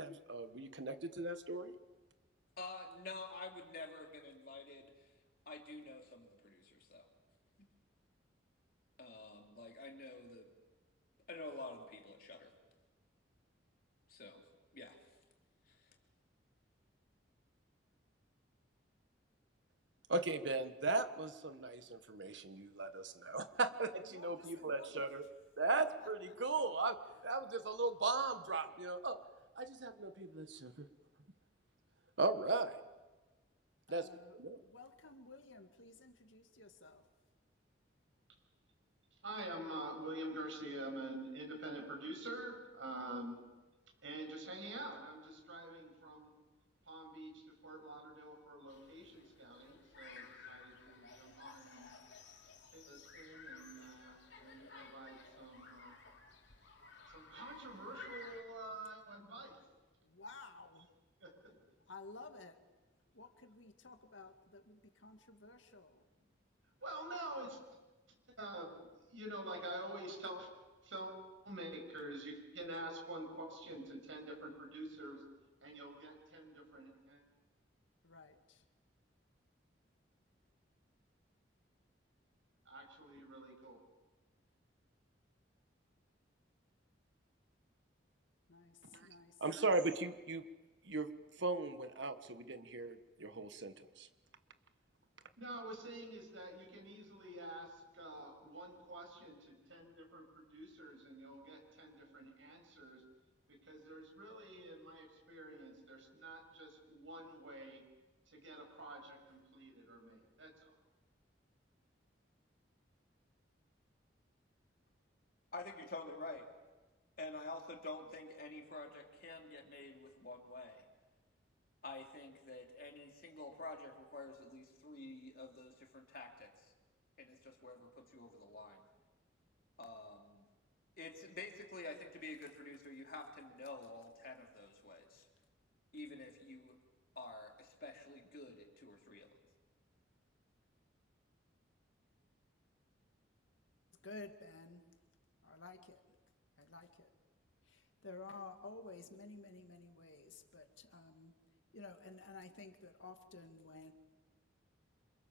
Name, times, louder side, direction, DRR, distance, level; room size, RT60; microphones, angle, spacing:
voice 1, 0.0-1.7 20.1-25.2 25.6-27.0 27.2-29.2 29.5-30.9 32.2-32.8 33.9-34.1 34.4-34.6 88.9-89.1 89.4-90.4 90.8-91.1 91.4-94.1, right 3 dB, 70° right, 10 dB, 1.5 m, -37 dB
voice 2, 2.6-4.9 5.5-7.0 9.0-10.5 11.3-12.5 14.1-14.4 14.7-15.0 15.7-15.9 115.5-116.5 117.2-120.8 121.8-126.7 127.2-128.8 129.8-130.4 131.0-135.3 135.9-136.8 137.1-139.3, left 2 dB, 50° left, 2 dB, 3.4 m, -49 dB
voice 3, 24.1-25.0 25.7-26.1 33.9-37.0 60.0-60.9 61.9-62.6 63.1-66.0 78.0-78.6 88.5-89.3 144.0-144.8 145.4-146.0 146.6-147.1 147.7-151.3 151.7-153.9, left 3 dB, 85° left, 7 dB, 2.2 m, -54 dB
voice 4, 39.2-43.4 44.0-46.3 46.8-52.0 52.7-56.0 57.1-59.6 61.2-61.6 66.8-67.6 68.1-70.5 70.8-71.1 71.4-75.2 75.6-77.2 82.7-83.8 95.4-103.0 103.5-107.8 108.3-110.7, right 1 dB, 85° right, 3 dB, 7.0 m, -48 dB
Smalltown Playground Summer Afternoon, 48.7-58.4, left 4 dB, 65° left, 3.2 m, -56 dB
28.0 x 27.0 x 7.5 m, 1.2 s
head